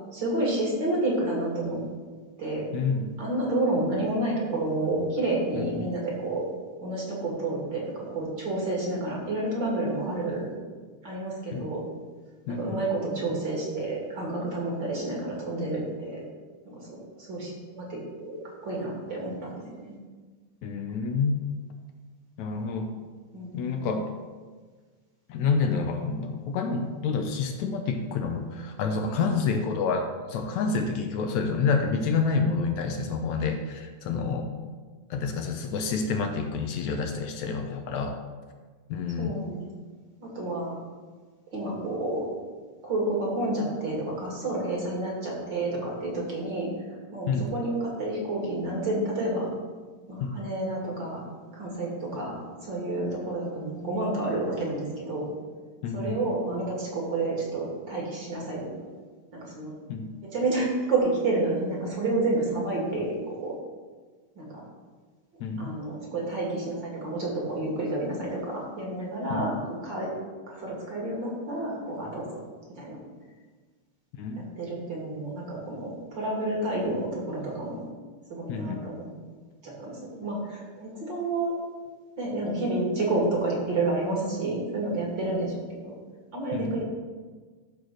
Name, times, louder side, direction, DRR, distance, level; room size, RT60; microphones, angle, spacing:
voice 1, 0.1-1.8 2.4-2.7 3.2-6.4 6.8-10.5 11.0-11.8 12.5-16.2 16.6-19.9 22.5-22.6 23.3-23.9 29.0-29.1 39.2-39.6 40.2-40.7 41.5-42.3 42.8-49.5 50.1-51.2 51.5-55.3 55.9-58.9 59.3-59.7 60.3-63.5 64.3-64.6 65.6-70.1 70.5-72.4 72.8-73.0 74.4-77.8 78.3-79.1 79.6-81.5 82.2-85.9 86.3-86.8, right 2 dB, 40° right, -3 dB, 2.7 m, -30 dB
voice 2, 2.7-3.1 5.5-5.9 11.5-11.7 12.5-12.8 20.6-21.4 22.4-22.9 23.5-24.1 25.3-34.5 35.1-38.2 38.9-39.4 47.3-47.5 50.2-50.4 55.8-56.2 59.9-60.1 65.4-65.7 69.3-69.5 74.2-74.4 78.5-78.8 86.5-86.8, left 4 dB, 75° left, 4 dB, 2.1 m, -28 dB
13.0 x 4.5 x 6.4 m, 1.4 s
omnidirectional pair, 3.4 m